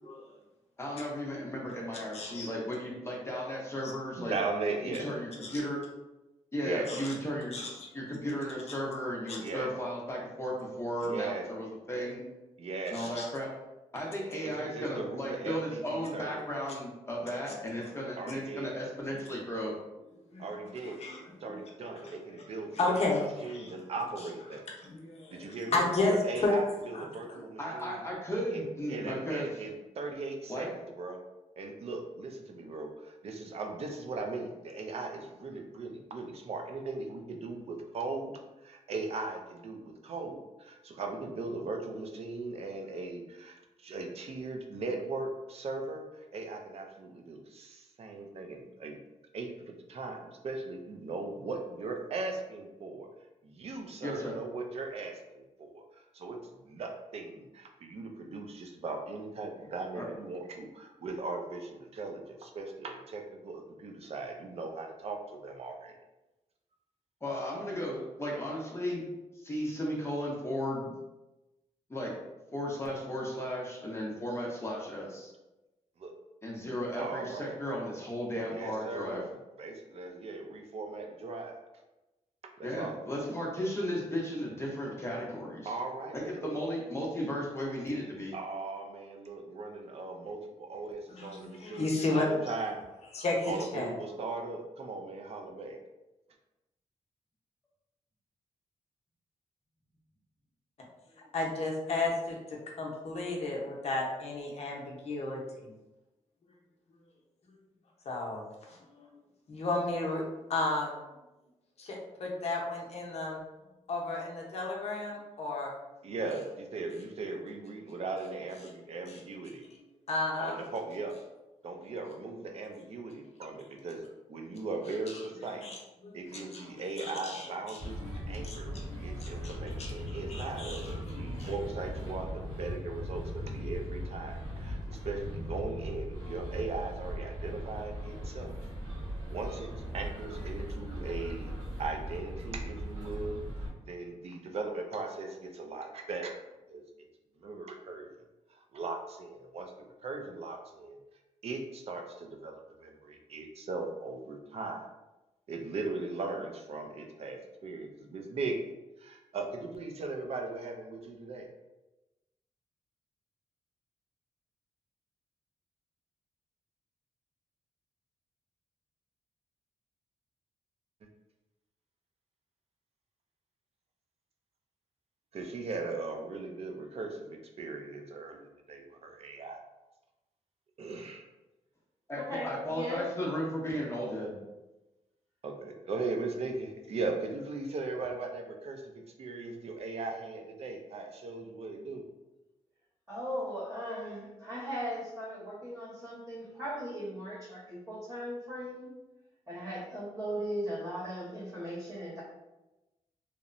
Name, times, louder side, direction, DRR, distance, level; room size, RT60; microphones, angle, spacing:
voice 1, 0.8-4.3 4.8-5.8 6.5-7.7 7.9-12.2 12.9-13.5 13.9-19.7 27.6-29.5 30.5-30.7 54.0-54.3 59.9-60.1 67.2-69.0 69.4-70.9 71.9-72.1 72.5-75.3 76.4-79.2 82.6-85.7 86.1-88.3 182.1-184.4, equal, 20° left, -3 dB, 0.6 m, -35 dB
voice 2, 2.1-2.5 5.4-5.6 6.9-7.0 7.5-7.7 9.3-9.4 12.9-13.3 19.1-19.2 20.3-20.5 20.8-21.2 21.5-21.6 21.9-22.2 22.5-23.7 24.9-26.1 26.4-26.5 26.9-27.0 27.3-27.4 91.1-91.3 91.6-92.3 93.1-93.9 101.3-102.4 102.8-105.7 108.1-108.4 109.5-110.2 110.5-111.0 111.8-113.4 113.9-115.7 120.1-120.6 125.6-125.8 126.0-128.8 129.2-131.5, left 2 dB, 60° left, -1 dB, 0.6 m, -33 dB
voice 3, 4.2-5.0 6.6-6.9 9.4-9.7 11.0-11.4 12.6-13.1 14.4-16.5 18.2-18.7 20.4-21.0 21.4-24.7 25.3-28.0 28.5-31.2 31.6-49.0 49.3-53.1 53.4-65.9 76.0-76.1 77.0-77.5 78.3-79.1 79.6-81.6 82.4-83.0 85.6-86.6 88.3-92.8 93.4-95.8 116.0-119.6 120.4-121.2 121.6-124.0 124.3-125.7 126.1-128.0 128.3-128.7 129.0-138.6 139.3-141.5 141.8-146.4 146.7-146.8 147.4-148.1 148.5-151.0 151.4-154.9 155.5-161.5 175.3-179.6 180.8-181.3 185.4-192.0, right 3 dB, 55° right, 4 dB, 0.4 m, -38 dB
sound 1, 127.8-143.7, equal, 85° right, 1.4 m, -39 dB
voice 4, 182.1-183.0 193.1-198.9 199.5-202.2, equal, 25° right, -8 dB, 1.0 m, -38 dB
2.9 x 2.0 x 2.5 m, 1.0 s
cardioid pair, 105°, 12 cm